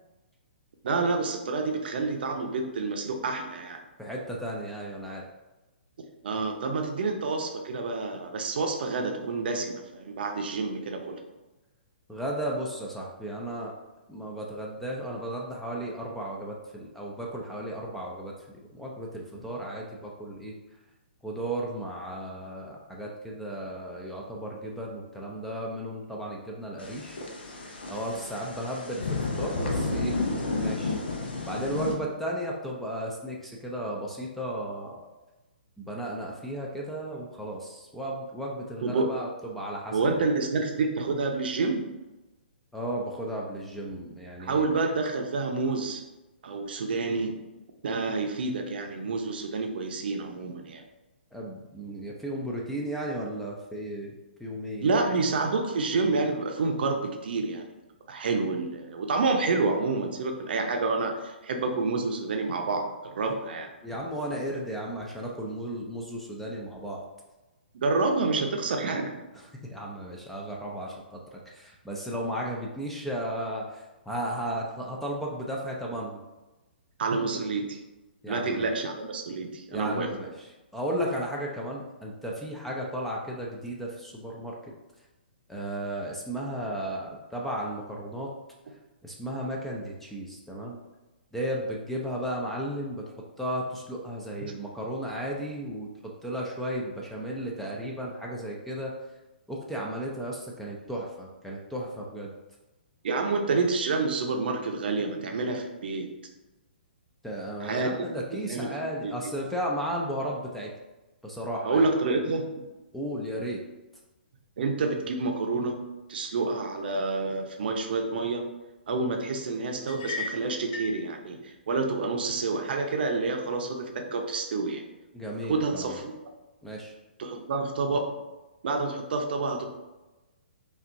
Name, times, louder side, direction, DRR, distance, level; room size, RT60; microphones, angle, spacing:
voice 1, 0.8-3.8 6.2-11.2 38.8-39.1 39.9-41.8 44.4-46.0 46.4-47.4 47.8-50.8 54.8-57.7 58.1-63.7 67.7-69.1 77.0-77.8 78.3-80.1 103.0-106.1 107.6-108.1 108.4-108.7 109.0-109.3 111.6-112.4 114.6-115.8 116.1-118.4 118.9-124.8 125.5-126.1 127.2-128.1 128.6-129.7, right 3 dB, 65° right, 4 dB, 0.7 m, -28 dB
voice 2, 4.0-5.2 12.1-13.7 14.1-18.3 18.7-20.5 21.2-27.2 27.9-30.2 30.6-31.0 31.4-35.0 35.8-40.2 42.7-44.7 51.3-54.1 54.4-54.9 63.8-67.0 69.6-76.2 78.2-78.7 79.7-84.6 85.5-88.3 89.0-90.8 91.3-98.9 99.5-102.3 107.2-110.7 111.2-111.9 112.9-113.6 125.1-126.0 126.6-126.9, right 1 dB, 5° left, -3 dB, 0.5 m, -34 dB
sound 1, 26.8-32.0, left 3 dB, 70° left, 0.8 m, -31 dB
sound 2, 119.9-121.0, left 3 dB, 40° left, 1.1 m, -35 dB
5.3 x 2.5 x 2.6 m, 1.1 s
hypercardioid pair, 130°, 6 cm